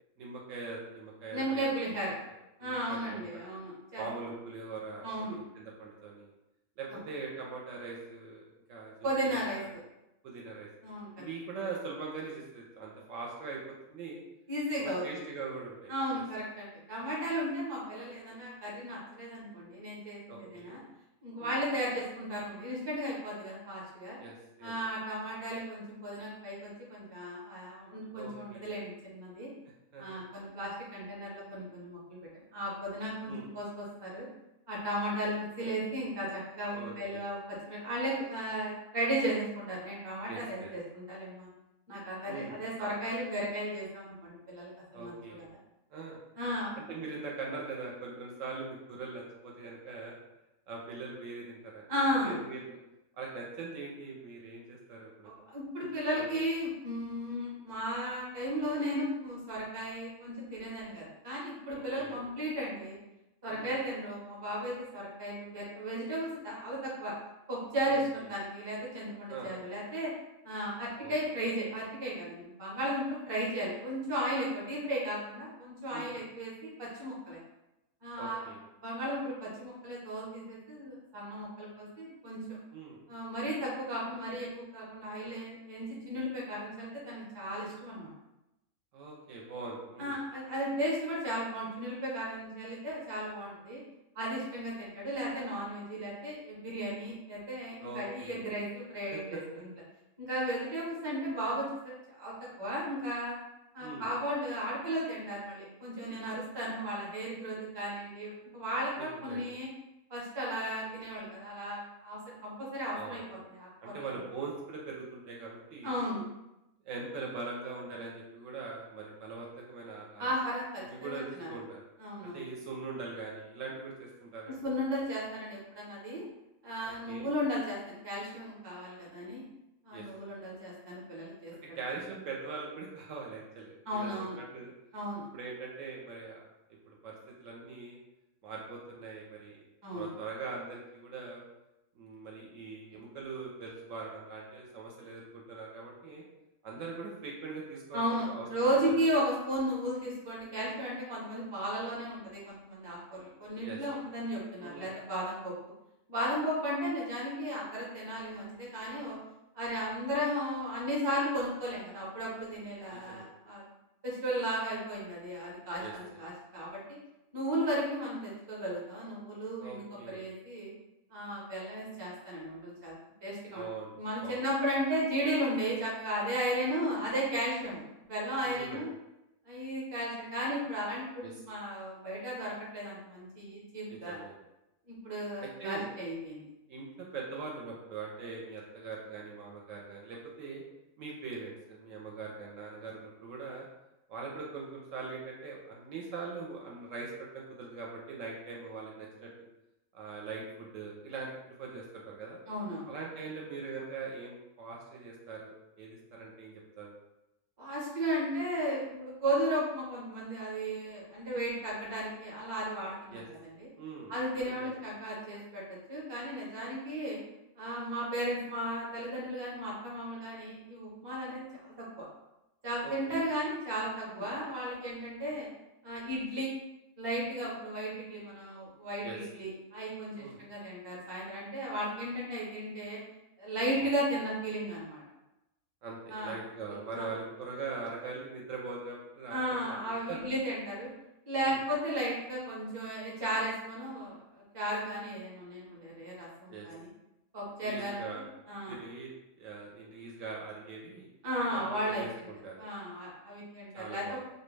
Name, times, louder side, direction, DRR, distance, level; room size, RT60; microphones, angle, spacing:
voice 1, 0.2-1.6 2.6-3.4 4.0-6.3 6.8-9.7 10.2-10.7 11.2-13.6 13.9-14.2 14.8-15.9 20.3-20.8 21.4-21.6 24.2-24.7 28.2-28.7 29.9-30.2 33.3-33.5 36.7-37.3 40.3-40.7 42.3-42.6 44.9-45.5 45.9-46.2 46.7-50.1 50.7-51.9 52.2-52.8 53.2-55.3 61.7-62.2 63.5-63.7 67.9-68.0 69.3-69.5 71.0-71.1 75.9-76.2 78.2-78.6 82.7-83.0 88.9-90.2 97.8-98.5 99.1-99.6 103.8-104.1 109.0-109.5 112.9-113.4 113.8-115.9 116.9-120.3 120.8-121.8 122.2-124.7 126.8-127.3 129.9-130.0 131.8-134.7 135.3-136.5 136.9-137.1 137.4-138.0 138.4-139.6 139.9-141.4 141.9-146.2 146.6-149.0 153.6-153.8 154.6-154.9 162.9-163.3 165.8-165.9 169.6-170.3 173.5-174.4 178.4-178.9 181.2-181.4 183.9-184.4 185.4-185.9 186.7-190.6 191.0-193.7 194.1-199.3 199.9-201.3 201.6-202.4 202.9-206.9 213.1-213.2 213.8-214.1 214.5-214.7 222.8-223.2 224.1-224.3 229.0-229.2 230.2-230.4 233.8-233.9 235.8-239.4 239.6-239.8 240.1-240.3 241.4-241.6 246.5-246.7 247.6-248.3 248.7-249.1 249.4-251.1 251.5-252.6 253.7-254.2, right 4 dB, 70° right, -2 dB, 0.9 m, -42 dB
voice 2, 1.3-2.1 2.6-4.0 5.0-5.4 6.9-7.0 9.0-9.8 10.8-11.1 14.5-15.2 15.9-20.8 21.2-24.2 24.6-29.5 30.0-34.3 34.7-41.5 41.9-45.6 46.4-46.7 51.9-52.4 55.2-63.0 63.4-67.1 67.5-70.1 70.4-77.4 78.0-78.5 78.8-82.4 83.1-88.1 90.0-93.8 94.1-99.4 100.2-103.4 103.7-109.7 110.1-114.1 115.8-116.2 120.2-121.6 122.0-122.5 124.6-126.3 126.6-129.5 129.8-131.8 133.9-134.4 134.9-135.3 139.8-140.1 142.9-143.0 147.9-155.5 156.1-159.2 159.5-163.6 164.0-167.0 167.3-170.7 171.1-172.9 173.2-173.7 174.0-177.8 178.1-178.9 179.5-184.2 184.9-186.4 202.5-202.9 207.6-213.7 214.1-217.2 217.6-222.0 222.6-225.5 225.8-226.5 227.0-233.0 233.4-235.0 236.1-236.4 236.7-237.1 239.3-240.9 241.3-246.9 247.3-248.8 251.2-252.3 252.6-254.2, equal, 25° right, -5 dB, 0.6 m, -35 dB
2.4 x 2.2 x 3.1 m, 0.90 s
omnidirectional pair, 1.5 m